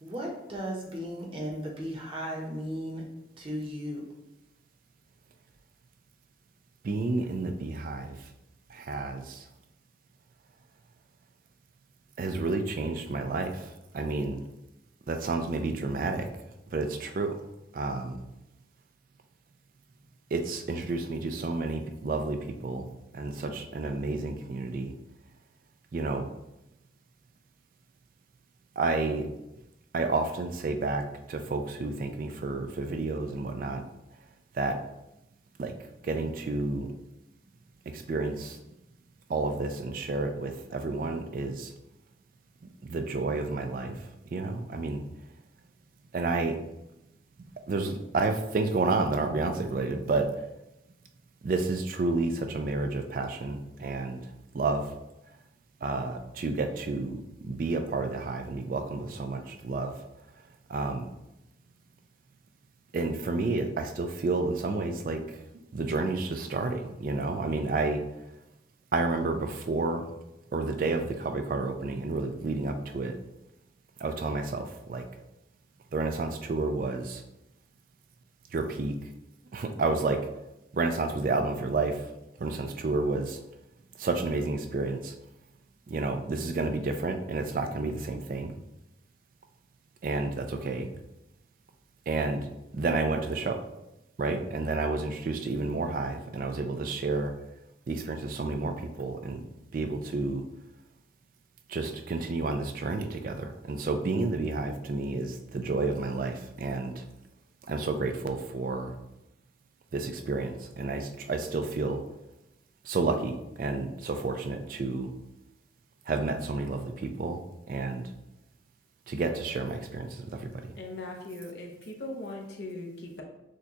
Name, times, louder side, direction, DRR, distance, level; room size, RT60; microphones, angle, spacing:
voice 1, 0.0-3.0 3.4-4.1, equal, 30° right, -1 dB, 0.8 m, -35 dB
voice 2, 6.8-8.2 8.7-9.4 12.2-13.7 13.9-14.4 15.1-16.3 16.7-17.4 17.7-18.2 20.3-22.4 22.6-22.8 23.1-24.9 25.9-26.3 28.8-29.3 29.9-31.0 31.3-33.8 34.6-34.8 35.6-35.7 36.0-36.9 37.9-38.6 39.3-41.7 42.9-43.9 44.3-45.0 46.1-46.6 47.7-50.3 51.4-54.2 54.5-54.8 55.8-57.2 57.4-59.9 60.7-61.1 62.9-65.2 65.7-68.0 68.9-70.0 70.5-73.1 74.0-75.0 75.9-77.2 78.5-78.9 79.5-80.2 80.7-82.0 82.4-83.4 84.0-85.1 85.9-88.5 90.0-90.9 92.1-92.4 92.7-93.6 94.2-97.3 97.9-99.4 99.7-100.4 101.7-107.0 107.7-108.9 109.9-112.0 112.9-115.1 116.1-117.4 117.7-118.0 119.1-120.6, right 3 dB, 50° right, 6 dB, 0.3 m, -30 dB
voice 3, 120.8-123.2, left 2 dB, 75° left, 1 dB, 0.7 m, -39 dB
6.3 x 2.3 x 2.8 m, 0.91 s
head